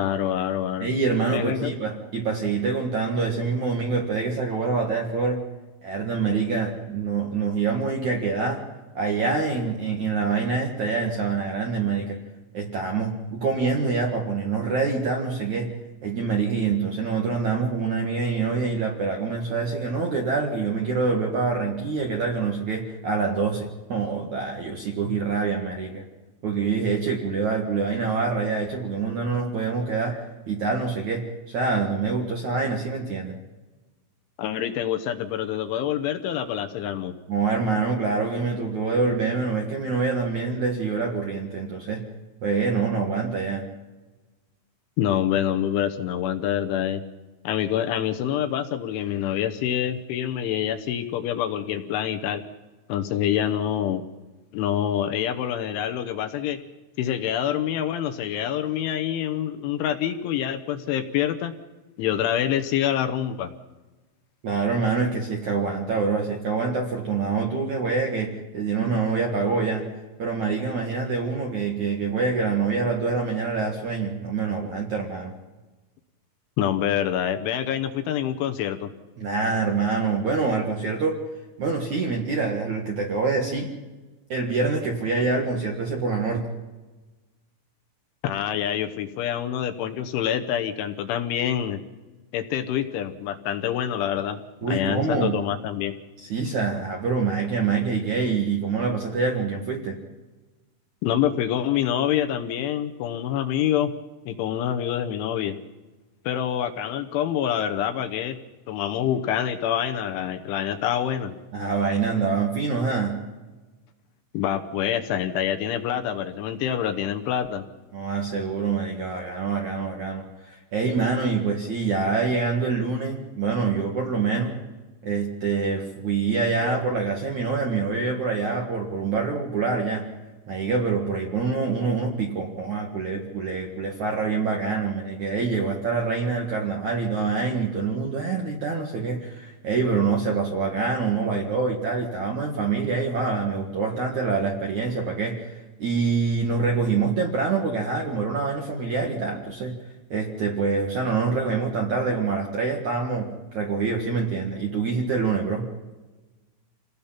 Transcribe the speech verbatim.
Claro, claro, claro. Ey, hermano, pues, y para y pa seguirte contando, ese mismo domingo, después de que se acabó la batalla de Flores, Herda, marica, no, nos íbamos y que a quedar allá en, en, en la vaina esta, allá en Sabana Grande, marica. Estábamos comiendo ya para ponernos ready y tal, no sé qué. Ey, marica, y entonces nosotros andamos con una amiga de mi novia y la pela comenzó a decir que no, que tal, que yo me quiero volver para Barranquilla, que tal, que no sé qué, a las doce. No, da, yo sí cogí rabia, marica. Porque yo dije, eche, culeba, culeba y Navarra, ya, eche, porque no, no nos podemos quedar y tal, no sé qué. O sea, no me gustó esa vaina, ¿sí me entiendes? Ahorita gustaste, pero te tocó devolverte o la pala se calmó. No, hermano, claro que me tocó devolverme, no es que mi novia también le siguió la corriente, entonces, pues, no, no aguanta ya. No, bueno, hombre, pero eso no aguanta, de ¿verdad? eh. A mí, co- a mí eso no me pasa porque mi novia sí es firme y ella sí copia para cualquier plan y tal. Entonces ella no, no, ella por lo general lo que pasa es que si se queda dormida, bueno, se queda dormida ahí un, un ratico y ya después se despierta y otra vez le sigue a la rumba. Claro, hermano, es que si es que aguanta, bro, si es que aguanta, afortunado tú que juega, que, que tiene una novia pagó ya. Pero marica, imagínate uno que, que, que juega que la novia a las dos de la mañana le da sueño. No me no aguanta, hermano. No, hombre, de verdad. eh. Ven acá y no fuiste a ningún concierto. Nada, hermano. Bueno, al concierto, bueno, sí, mentira, lo que te acabo de decir, el viernes que fui allá al concierto ese por la norte. Ah, ya, yo fui, fue a uno de Poncho Zuleta y cantó también este Twister, bastante bueno, la verdad. Uy, Allá en Santo ¿cómo? Tomás también. Sí, sa, ah, pero Mike, Mike, ¿y qué? ¿Y, y cómo la pasaste allá? ¿Con quién fuiste? No, me fui con mi novia también, con unos amigos y con unos amigos de mi novia. Pero bacano el combo, la verdad, ¿para qué? Tomamos bucana y toda vaina, la, la vaina estaba buena. Ah, vaina, andaban finos, ah. Va, pues, esa gente allá tiene plata, parece mentira, pero tienen plata. No, ah, seguro, marica, bacano, bacano, bacano. Ey, mano, y pues sí, ya llegando el lunes, bueno, yo por lo menos, este, fui allá por la casa de mi novia, mi novia vive por allá, por, por un barrio popular, ya, marica, pero por ahí con unos, unos, unos picos, con ah, culé, culé, culé farra bien bacana, marica, ey, llegó hasta la reina del carnaval y toda vaina, y todo el mundo verde y tal, no sé qué, ey, pero no, se pasó bacano, uno bailó y tal, y estábamos en familia, ey, va, me gustó bastante la, la experiencia, ¿para qué? Y nos recogimos temprano porque, ajá, como era una vaina familiar y tal, entonces, este, pues, o sea, no nos recogimos tan tarde, como a las tres ya estábamos recogidos, ¿sí me entiendes? ¿Y tú qué hiciste el lunes, bro?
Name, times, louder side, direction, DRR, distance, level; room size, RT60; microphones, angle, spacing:
voice 1, 0.0-0.9 1.3-1.7 34.4-37.1 45.0-47.0 47.4-52.4 52.9-54.0 54.5-56.6 57.0-61.5 62.0-63.5 76.6-78.9 88.2-91.8 92.3-94.4 94.7-95.9 101.0-103.9 104.3-105.6 106.2-108.4 108.7-111.4 114.3-117.6, left 10 dB, 75° left, 7 dB, 3.2 m, -26 dB
voice 2, 0.8-5.4 5.8-8.6 8.9-12.2 12.5-15.7 16.0-26.0 26.4-33.4 37.3-42.0 42.4-43.6 64.4-69.9 70.2-75.3 79.2-81.2 81.6-83.7 84.3-86.4 94.6-95.4 96.3-100.0 111.5-113.2 117.9-124.5 125.0-130.1 130.5-149.7 150.1-155.7, right 4 dB, 55° right, 0 dB, 2.2 m, -25 dB
28.0 x 19.0 x 5.8 m, 1.2 s
omnidirectional pair, 5.9 m